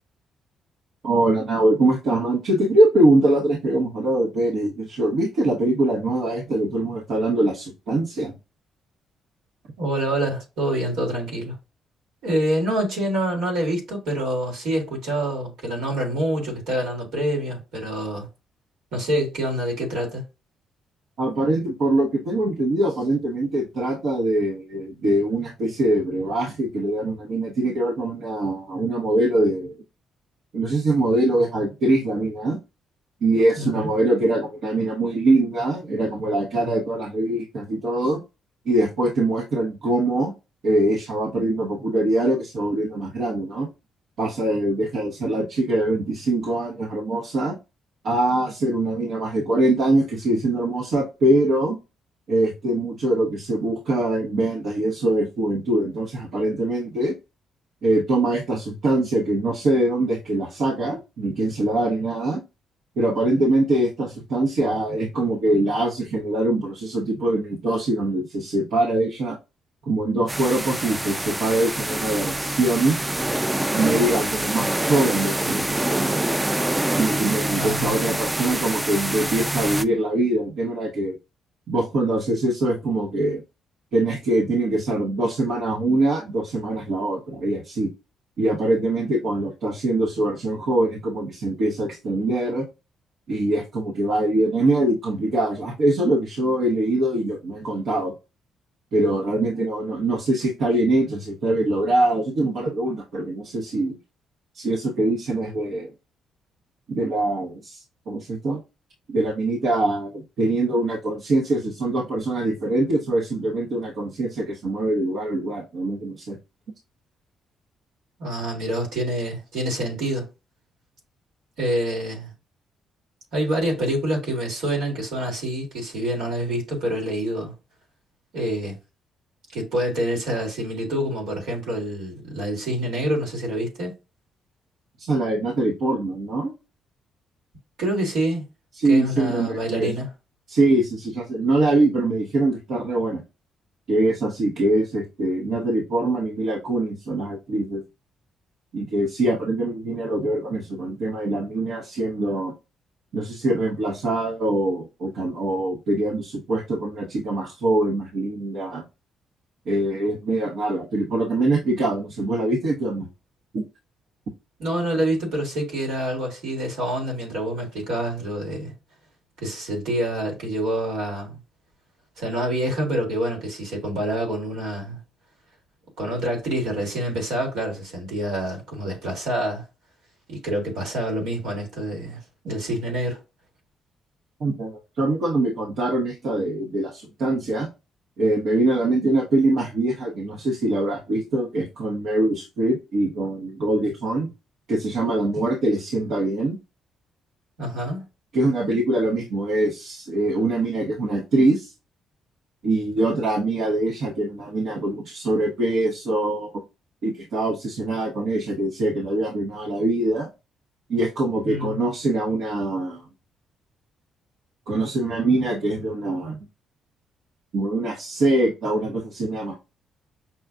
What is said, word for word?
Hola, Nahuel, ¿cómo estás, man? Che, te quería preguntar la otra vez que habíamos hablado de Pérez. qué sé yo, ¿Viste la película nueva esta que todo el mundo está hablando, La Sustancia? Hola, hola, todo bien, todo tranquilo. Eh, no, che, no, no la he visto, pero sí he escuchado que la nombran mucho, que está ganando premios, pero no sé qué onda, de qué trata. Aparente, por lo que tengo entendido, aparentemente trata de, de una especie de brebaje que le dan a una mina. Tiene que ver con una, una modelo de. No sé si es modelo o es actriz la mina. Y es una Ujú. modelo que era como una mina muy linda, era como la cara de todas las revistas y todo, y después te muestran cómo eh, ella va perdiendo popularidad, lo que se va volviendo más grande, ¿no? Pasa de, deja de ser la chica de veinticinco años hermosa a ser una mina más de cuarenta años que sigue siendo hermosa, pero este, mucho de lo que se busca en ventas y eso es juventud. Entonces, aparentemente, eh, toma esta sustancia que no sé de dónde es que la saca, ni quién se la da, ni nada, pero aparentemente esta sustancia es como que la hace generar un proceso tipo de mitosis donde se separa ella como en dos cuerpos y se separa ella en una versión media como más joven de la misma. Y mientras esa otra persona como que empieza a vivir la vida. El tema era que vos cuando haces eso es como que tenés que, tienen que ser dos semanas una, dos semanas la otra, y así. Y aparentemente cuando está haciendo su versión joven es como que se empieza a extender y es como que va y viene, es medio complicado. Hasta eso es lo que yo he leído y lo que me han contado, pero realmente no, no, no sé si está bien hecho, si está bien logrado. Yo tengo un par de preguntas, porque no sé si, si eso que dicen es de, de las, ¿cómo es esto? De la minita teniendo una conciencia, si son dos personas diferentes o es simplemente una conciencia que se mueve de lugar a lugar, realmente no sé. Ah, mira, vos tiene, tiene sentido. Eh, Hay varias películas que me suenan que son así, que si bien no las he visto, pero he leído eh, que puede tener esa similitud, como por ejemplo el- la del Cisne Negro, no sé si la viste. Esa es la de Natalie Portman, ¿no? Creo que sí, que Sí, es sí, una donde, que- bailarina. sí, sí, sí, ya sé. No la vi, pero me dijeron que está re buena. Que es así, que es este, Natalie Portman y Mila Kunis son las actrices. Y que sí, aparentemente tiene algo que ver con eso, con el tema de la mina siendo, no sé si reemplazada o, o, cam- o peleando su puesto con una chica más joven, más linda. Eh, es medio rara, pero por lo que me han explicado, no sé, ¿vos la viste? ¿Qué onda? No, no la he visto, pero sé que era algo así de esa onda mientras vos me explicabas lo de que se sentía que llegó a, o sea, no a vieja, pero que bueno, que si se comparaba con una, con otra actriz que recién empezaba, claro, se sentía como desplazada. Y creo que pasaba lo mismo en esto de, del Cisne Negro. Entiendo. Yo a mí cuando me contaron esta de, de la sustancia, eh, me vino a la mente una peli más vieja que no sé si la habrás visto, que es con Meryl Streep y con Goldie Hawn, que se llama La muerte le sienta bien, Ajá. que es una película lo mismo, es eh, una mina que es una actriz y otra amiga de ella que era una mina con mucho sobrepeso y que estaba obsesionada con ella, que decía que le había arruinado la vida, y es como que Mm. conocen a una, conocen una mina que es de una como de una secta o una cosa así nada más.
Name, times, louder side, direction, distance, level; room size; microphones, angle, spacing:
voice 1, 1.0-8.3 21.2-29.7 30.5-32.6 33.2-38.2 38.7-40.3 40.6-43.7 44.2-47.6 48.0-51.8 52.3-57.1 57.8-62.4 63.0-69.4 69.8-73.0 73.7-76.2 77.0-81.2 81.7-83.4 83.9-87.9 88.4-92.6 93.3-98.1 98.9-104.0 104.5-105.9 106.9-108.6 109.1-116.4 135.0-136.6 138.8-139.9 140.5-143.2 143.9-147.8 148.7-152.5 153.1-158.8 159.7-163.1 163.5-163.7 184.4-187.7 188.2-194.3 194.7-196.6 198.3-201.7 202.6-206.5 207.0-210.3 210.9-213.0 214.7-216.4 217.5-219.6, right 2 dB, 70° right, 0.9 m, -23 dB
voice 2, 9.8-11.6 12.2-18.3 18.9-20.2 33.6-33.9 77.6-78.1 118.2-120.3 121.6-122.3 123.3-127.5 128.3-128.8 129.5-133.9 137.8-138.4 138.9-140.1 164.6-168.7 169.4-171.4 172.2-175.0 176.0-179.7 180.3-182.2 182.5-183.2 197.6-198.0 211.4-211.8, right 1 dB, 85° right, 2.0 m, -26 dB
sound 1, 70.3-79.8, right 1 dB, 15° right, 0.3 m, -25 dB
5.6 x 2.3 x 2.5 m
cardioid pair, 90°, 0 cm